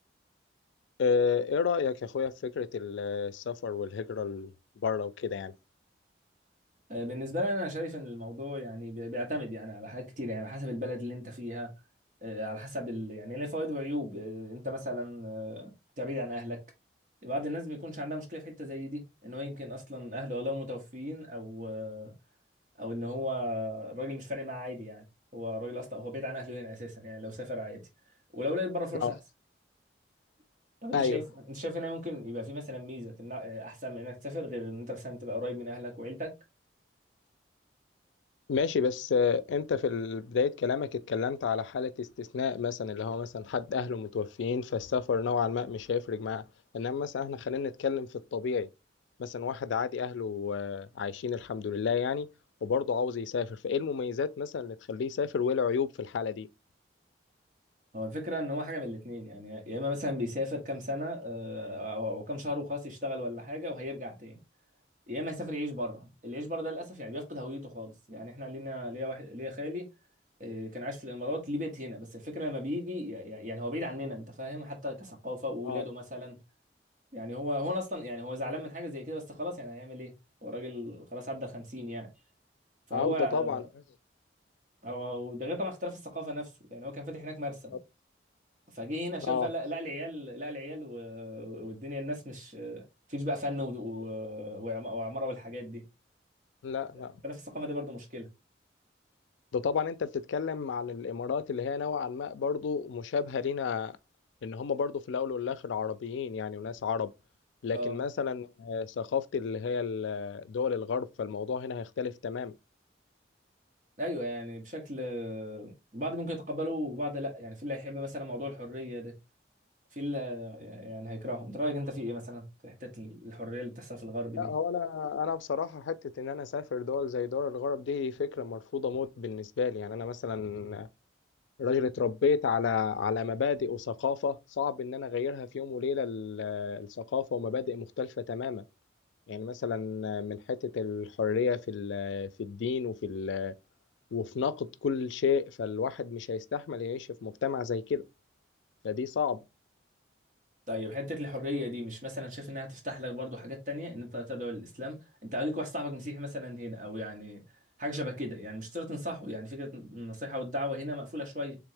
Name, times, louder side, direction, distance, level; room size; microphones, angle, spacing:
voice 1, 1.0-4.5 4.8-5.5 29.0-29.1 30.9-31.2 38.5-46.4 46.7-48.7 49.2-52.3 52.6-56.5 75.6-75.8 82.9-83.6 89.2-89.5 96.6-97.1 99.5-104.0 104.4-107.1 107.6-112.5 124.4-130.9 131.6-138.6 139.3-143.5 144.1-148.0 148.8-149.4, left 6 dB, 85° left, 0.4 m, -31 dB
voice 2, 6.9-11.7 12.2-15.7 16.0-16.6 17.2-22.1 22.8-25.0 25.3-27.8 28.3-29.0 30.8-31.2 31.5-36.3 57.9-64.4 65.1-69.9 70.4-76.4 77.1-80.1 80.4-82.1 82.9-83.7 84.8-87.8 88.7-95.8 97.2-98.3 107.7-108.0 114.0-119.1 119.9-124.5 150.7-155.0 155.2-157.4 157.8-161.6, left 1 dB, 45° right, 1.4 m, -36 dB
3.5 x 3.5 x 3.3 m
head